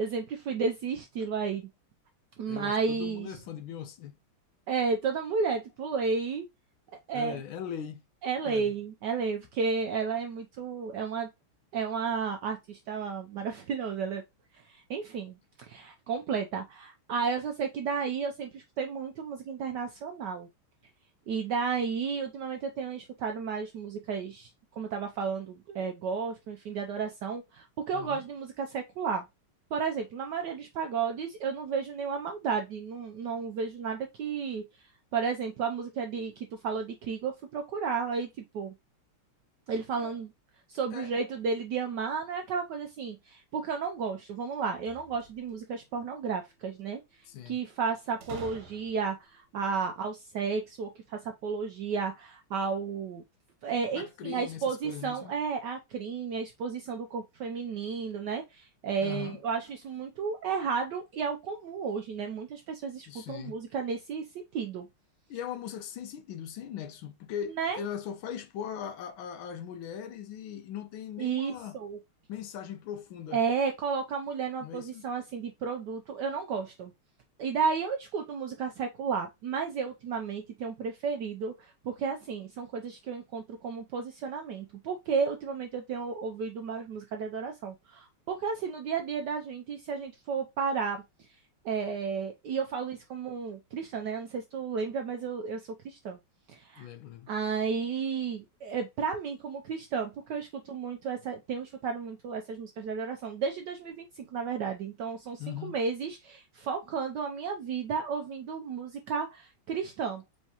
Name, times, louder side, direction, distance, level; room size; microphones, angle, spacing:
voice 1, 0.0-1.7 2.4-3.3 4.7-6.4 7.1-7.4 8.2-11.3 11.7-14.2 14.5-20.5 21.3-24.5 24.8-29.3 29.7-34.6 35.1-38.3 38.5-38.7 39.7-40.3 40.7-47.0 47.5-53.2 53.6-64.2 64.5-64.9 67.6-67.8 71.2-72.0 73.3-76.9 77.4-91.0 91.6-96.2 96.5-96.9 97.3-110.2, right 5 dB, 75° right, 1.0 m, -33 dB
voice 2, 2.5-4.2 7.1-8.0 8.4-8.7 27.9-28.2 40.0-40.1 40.9-41.1 47.3-47.6 53.9-55.3 59.0-59.4 63.1-63.6 65.3-71.8 72.3-73.4 74.6-75.1 96.8-97.3 105.4-105.8, left 9 dB, 75° left, 1.3 m, -39 dB
sound 1, 44.7-45.7 48.2-49.3, right 4 dB, 55° right, 1.4 m, -47 dB
4.6 x 3.1 x 2.8 m
omnidirectional pair, 2.4 m